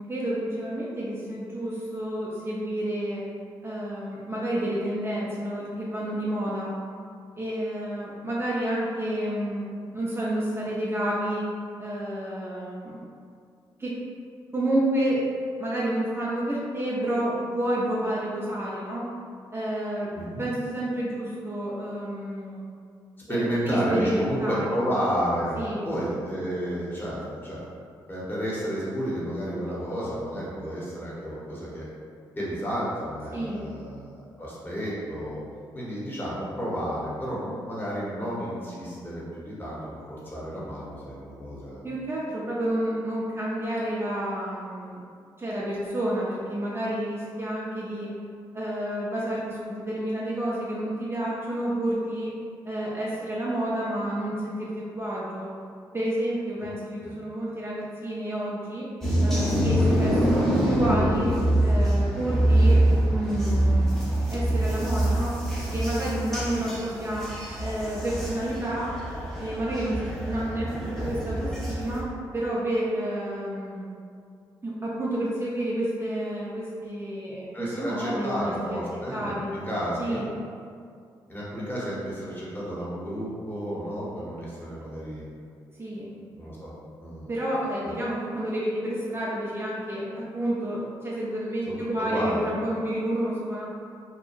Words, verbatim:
Credo principalmente che sia giusto seguire, uhm, magari delle tendenze, no, che vanno di moda. Ehm, magari anche, mhmm, non so, indossare dei capi, uhm, che comunque magari non fanno per te, però vuoi provare ad osare, no, ehm, penso sia sempre giusto, uhm, ehm, Sperimentare dici comunque sperimentare. provare, ma Sì. poi, ehm, certo, certo, per per essere sicuri che magari quella cosa, magari può essere anche qualcosa che che risalta Sì. nel tuo aspetto, quindi diciamo provare, però no magari non insistere più di tanto, non forzare la mano se una cosa Più che altro proprio non non cambiare la mhmm, cioè la persona, perché magari rischi anche di, uhm, basarti su determinate cose che non ti piacciono pur di, ehm, essere la moda, ma non sentirti a tuo agio. Per esempio penso che ci sono molti ragazzini oggi, uhm, che si vestono uguali, ehm, pur di, mhmm, essere alla moda, no, e magari non hanno una propria, ehm, personalità e magari non si non hanno neanche tutta questa autostima, però per mhmm, appunto per seguire queste questi Per questi essere modi, no, accettati essere forse, eh, in accettati. alcuni casi, Sì. in alcuni casi anche essere accettata da un gruppo, no, per non essere magari Sì. non lo so, Però, uhm ehm, diciamo che quando le vedi per strada dici anche appunto: "ceh siete talmente Son tutte uguali che uguali. tra loro mi riconoscono".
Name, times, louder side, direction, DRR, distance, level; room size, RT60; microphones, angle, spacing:
voice 1, 0.0-3.2 3.6-6.8 7.4-11.5 11.8-13.0 13.8-13.9 14.5-15.2 15.6-19.1 19.5-20.1 20.4-22.6 23.3-23.4 23.7-24.8 25.5-25.8 33.3-33.6 41.8-45.0 45.4-48.1 48.5-52.3 52.7-55.5 55.9-58.9 59.2-62.8 63.1-63.9 64.3-65.4 65.7-67.3 67.6-68.9 69.4-73.9 74.6-78.8 79.1-79.5 80.0-80.2 85.8-86.1 87.3-93.7, right 1 dB, 25° right, -7 dB, 0.6 m, -30 dB
voice 2, 20.1-20.4 23.3-27.6 28.1-31.9 32.4-35.4 35.7-40.0 40.2-41.8 57.0-57.1 60.2-60.3 66.5-66.7 77.5-80.2 81.3-85.2 86.4-86.7 87.0-87.3 92.0-92.4, equal, 20° left, -7 dB, 1.1 m, -31 dB
sound 1, 59.0-72.0, right 1 dB, 5° left, 0.8 m, -24 dB
2.9 x 2.2 x 2.5 m, 2.3 s
hypercardioid pair, 45°, 10 cm